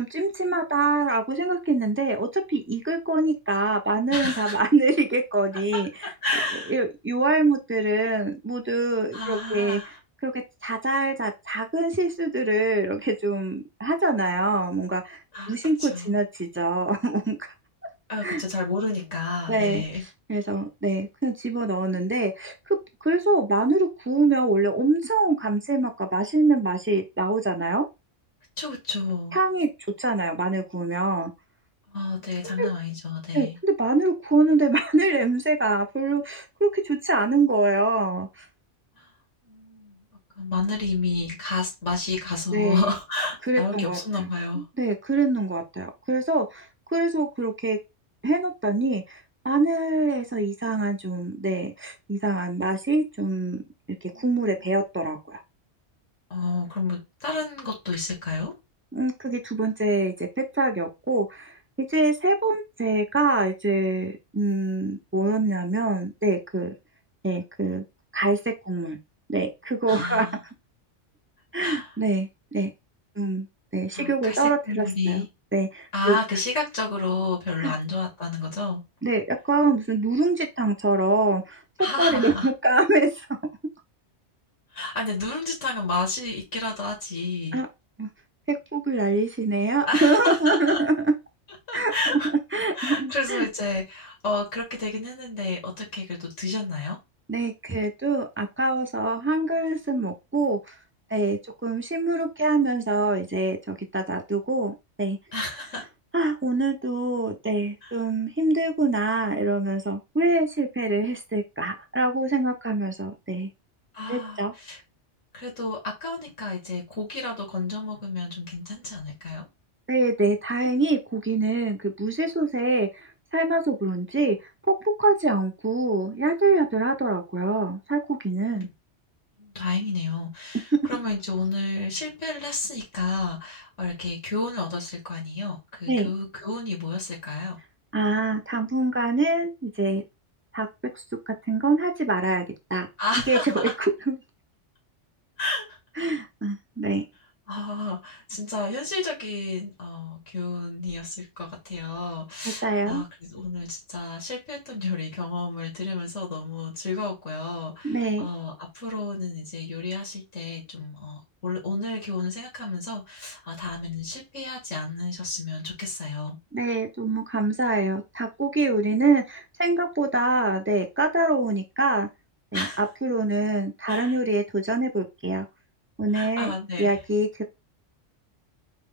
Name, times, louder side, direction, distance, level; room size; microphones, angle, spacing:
voice 1, 0.0-6.1 6.7-9.8 10.2-15.2 15.5-17.4 18.2-18.4 19.5-19.8 20.3-27.9 29.3-29.7 30.0-31.3 32.4-32.7 33.3-38.3 42.5-42.9 43.4-44.3 44.8-47.8 48.2-49.2 49.4-53.6 54.0-55.4 58.9-66.7 67.2-67.8 68.1-68.4 68.7-69.0 69.3-70.3 71.5-72.7 73.2-73.5 73.7-75.3 75.5-76.2 77.6-77.7 79.0-81.6 82.0-83.3 87.5-87.7 88.0-88.1 88.5-91.1 91.7-91.9 92.5-93.5 97.3-100.7 101.1-105.2 106.1-113.5 114.1-114.5 119.9-122.9 123.3-124.4 124.7-128.7 135.9-136.1 137.9-140.0 140.5-140.7 140.9-142.4 142.7-142.9 143.3-144.2 146.0-147.0 152.6-153.0 157.8-158.3 166.5-172.1 172.5-175.4 176.0-176.5 176.8-177.4, right 2 dB, 10° right, 0.7 m, -24 dB
voice 2, 4.1-4.6 5.7-6.7 9.1-10.0 15.3-16.2 18.1-20.0 28.6-29.4 31.9-33.6 39.0-39.1 39.5-40.0 40.4-44.6 54.1-54.3 56.3-58.5 69.9-70.4 71.6-71.9 74.0-75.3 75.9-78.8 81.8-82.5 84.7-87.6 89.8-90.8 91.7-92.3 92.8-97.0 105.3-105.9 107.8-108.0 113.9-114.8 115.3-119.5 128.5-128.7 129.4-137.6 143.0-143.7 145.4-145.8 147.5-166.4 172.5-172.8 173.9-174.1 176.1-176.9, left 3 dB, 85° left, 2.4 m, -30 dB
4.6 x 3.0 x 3.8 m
omnidirectional pair, 1.2 m